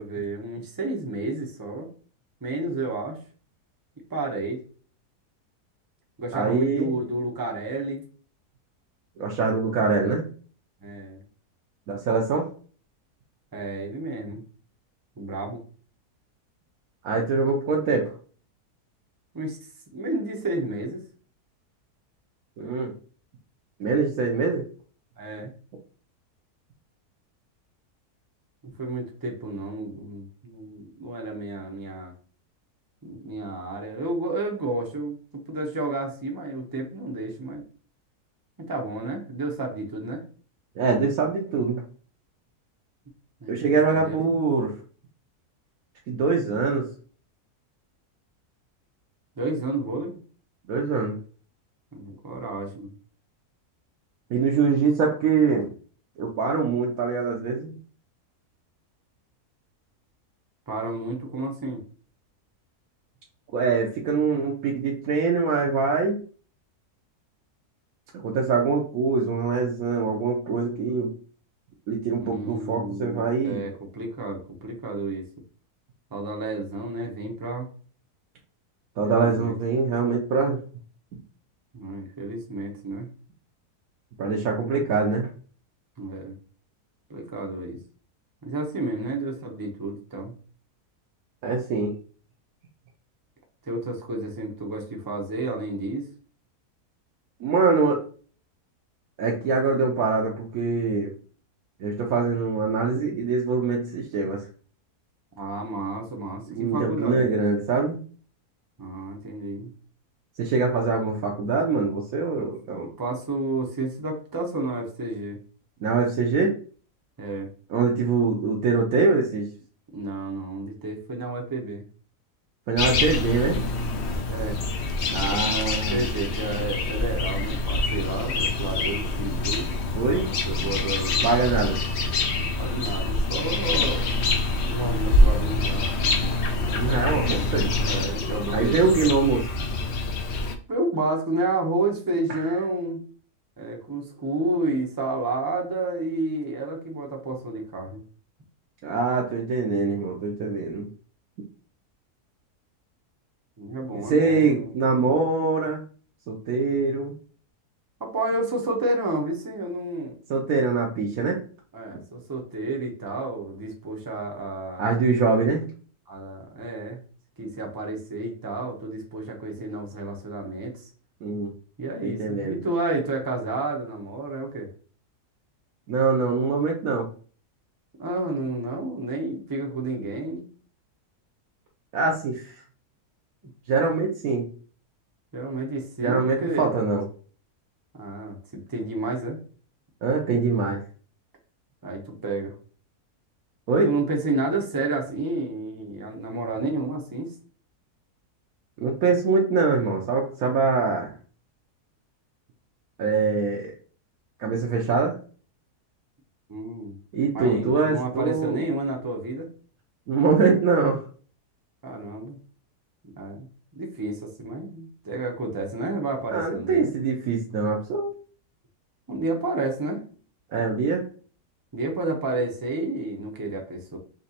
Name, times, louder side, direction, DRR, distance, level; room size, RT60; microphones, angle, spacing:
voice 1, 0.0-1.9 2.4-3.2 4.1-4.6 6.2-8.0 10.8-11.2 13.5-14.4 15.2-15.6 19.3-19.6 19.9-21.0 25.2-25.5 28.6-32.1 33.0-37.6 38.6-40.2 43.4-44.2 49.4-50.2 51.9-52.9 60.7-61.8 72.2-75.2 76.1-77.7 79.0-79.6 81.7-83.1 86.0-86.3 87.1-87.8 88.4-90.3 93.7-96.1 105.4-107.3 108.8-109.7 112.3-112.5 112.8-115.4 117.2-117.5 119.9-121.8 124.3-124.6 125.3-129.7 130.0-131.3 132.6-134.0 134.7-135.9 137.8-139.1 140.7-143.0 143.6-148.0 153.6-154.7 158.0-160.1 161.7-164.8 166.1-167.0 167.4-170.9 171.8-174.7 178.0-180.5 183.4-183.5 185.3-186.7 187.9-189.4 191.8-192.5 193.8-197.3 206.5-207.0 207.3-209.5 211.8-212.4 213.0-213.5 213.7-216.8 219.1-220.0 221.7-224.0, right 2 dB, 20° right, 1 dB, 0.5 m, -30 dB
voice 2, 6.3-6.9 9.2-10.2 11.9-12.4 17.0-18.0 22.6-22.9 23.8-24.6 40.8-41.8 43.5-44.7 46.1-46.9 50.7-51.2 54.3-55.7 56.2-57.7 63.5-66.2 68.1-71.1 71.9-73.6 79.0-80.6 84.2-85.3 91.4-91.9 97.4-98.0 99.2-101.1 101.8-104.4 106.5-108.0 110.4-112.9 115.8-116.5 117.7-119.5 122.7-123.6 125.1-126.1 129.9-130.2 131.2-131.8 136.7-137.8 138.5-139.4 148.8-150.9 154.1-155.8 156.3-157.1 160.3-161.4 164.8-165.7 171.2-171.5 172.0-172.6 175.9-177.1 181.9-182.4 183.7-184.4 186.0-187.0 190.0-190.8 193.7-193.9 198.8-201.1 203.0-203.7 204.4-205.1 207.1-208.6 210.1-211.0 216.3-218.1 220.5-221.0, right 4 dB, 65° right, -1 dB, 1.1 m, -23 dB
sound 1, 122.8-140.6, left 2 dB, 60° left, 0.7 m, -25 dB
5.2 x 3.0 x 2.8 m, 0.41 s
omnidirectional pair, 1.7 m